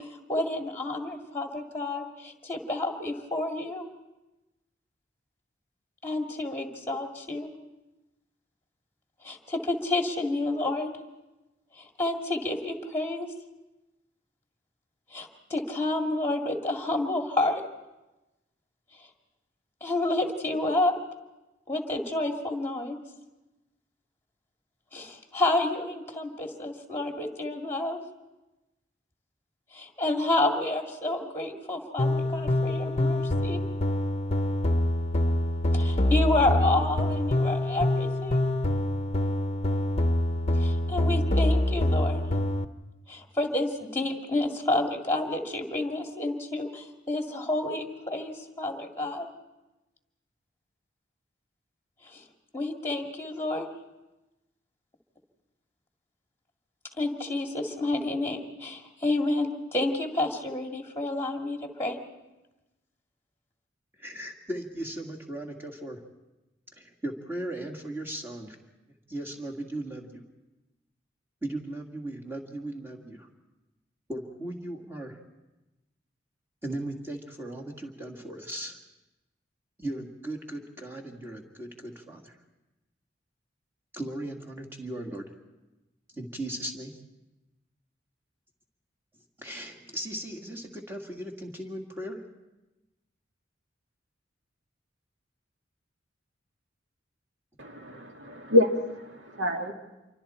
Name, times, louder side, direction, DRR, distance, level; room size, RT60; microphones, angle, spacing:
voice 1, 0.0-3.9 6.0-7.5 9.2-10.9 11.8-13.3 15.1-17.6 19.8-20.9 21.7-23.0 24.9-28.0 29.7-33.6 35.7-38.5 40.6-42.2 43.1-49.3 52.0-52.2 52.5-53.7 57.0-62.0, left 2 dB, 10° left, 3 dB, 2.1 m, -29 dB
sound 1, 32.0-42.6, left 1 dB, 35° left, 0.8 m, -25 dB
voice 2, 64.0-66.0 66.7-68.6 69.1-70.2 71.4-73.3 74.1-75.2 76.6-78.8 79.8-82.4 83.9-85.3 86.1-87.0 89.4-92.2, right 1 dB, 10° right, 1 dB, 2.1 m, -37 dB
voice 3, 97.6-99.7, left 1 dB, 70° right, 3 dB, 2.3 m, -26 dB
27.5 x 24.0 x 4.4 m, 1.0 s
head